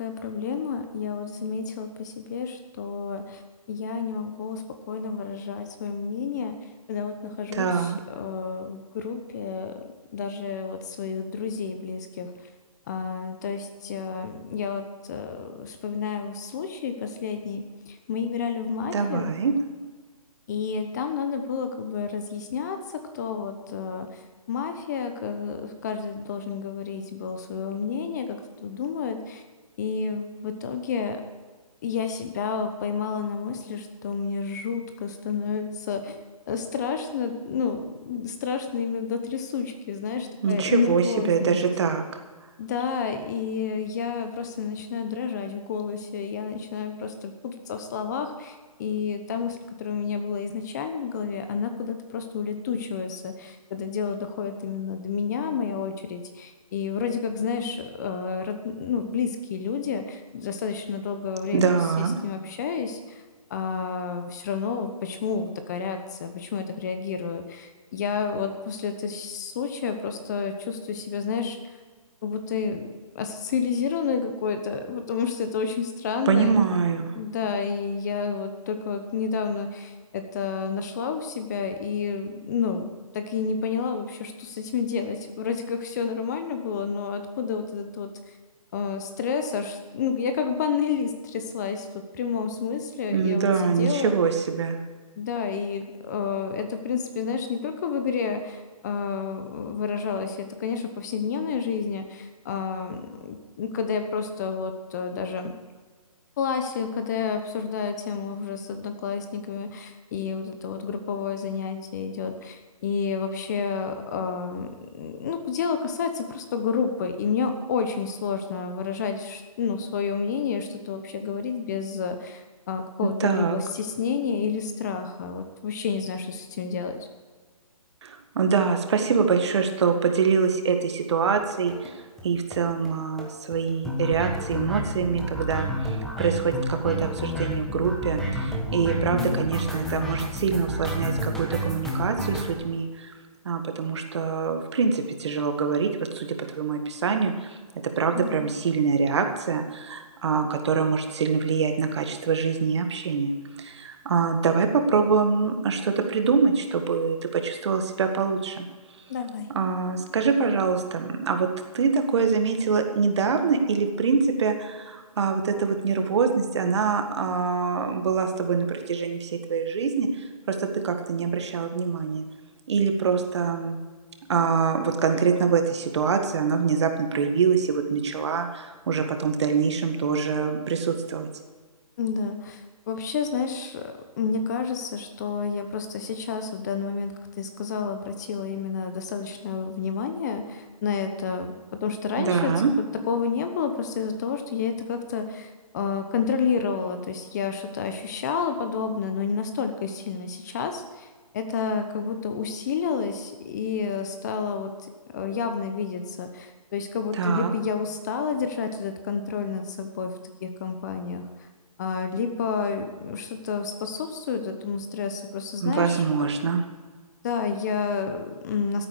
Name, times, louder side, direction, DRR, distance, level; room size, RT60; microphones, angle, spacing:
voice 1, 0.0-3.4 3.7-6.5 6.9-9.7 10.1-12.3 12.9-19.3 20.5-22.8 23.1-24.2 24.5-29.4 29.8-31.2 31.8-36.2 36.5-41.6 42.6-63.2 63.5-71.6 72.2-72.9 73.1-76.6 77.1-82.9 83.1-88.1 88.7-91.9 92.1-94.1 95.2-105.5 106.4-127.0 139.1-139.4 148.1-148.4 159.1-159.5 182.0-183.8 184.2-191.5 191.8-195.5 195.7-201.1 201.3-210.1 210.4-211.2 211.8-216.3 217.2-218.9, left 6 dB, 30° left, 7 dB, 1.0 m, -30 dB
voice 2, 7.5-8.0 18.9-19.5 40.4-42.0 61.5-62.2 76.3-77.1 93.1-94.8 123.0-123.6 128.0-131.9 132.2-143.1 143.5-147.6 148.0-158.7 159.5-161.5 161.7-170.1 170.5-172.2 172.7-173.8 174.3-181.3 192.2-192.7 207.2-207.5 215.6-216.6, right 5 dB, 50° right, 6 dB, 1.7 m, -24 dB
reggae sample, 131.7-131.9 132.2-132.3 132.5-132.6 132.8-132.9 133.2-142.5, equal, ahead, 1.3 m, -30 dB
14.5 x 8.7 x 6.4 m, 1.4 s
hypercardioid pair, 160°, 19 cm